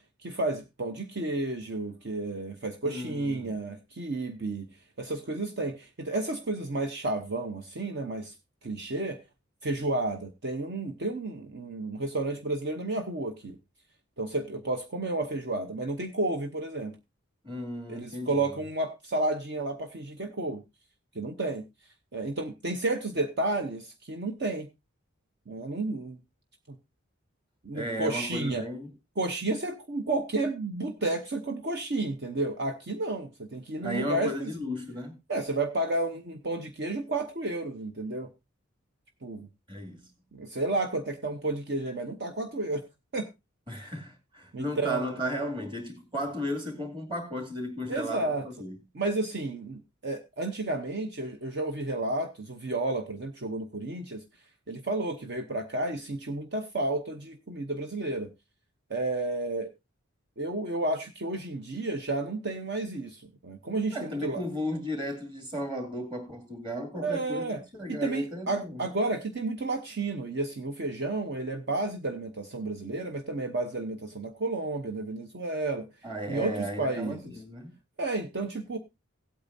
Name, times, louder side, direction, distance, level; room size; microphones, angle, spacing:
voice 1, 0.2-4.7 5.0-8.3 8.6-9.2 9.6-13.6 14.2-17.0 17.9-20.6 21.1-21.6 22.1-24.7 25.5-26.2 26.7-26.8 27.6-28.6 29.2-34.5 35.3-38.3 39.2-39.5 40.3-42.9 43.1-43.3 43.8-43.9 44.5-45.0 47.9-48.5 48.9-54.2 54.7-58.3 58.9-59.7 60.4-64.4 66.9-67.6 67.9-75.9 76.3-77.4 78.0-78.8, right 2 dB, 55° right, 0.9 m, -31 dB
voice 2, 2.8-3.5 17.4-18.3 27.7-28.9 33.8-35.1 39.7-40.0 43.7-48.7 63.9-68.8 76.0-77.7, equal, 25° right, 2.4 m, -35 dB
16.5 x 8.6 x 2.7 m
head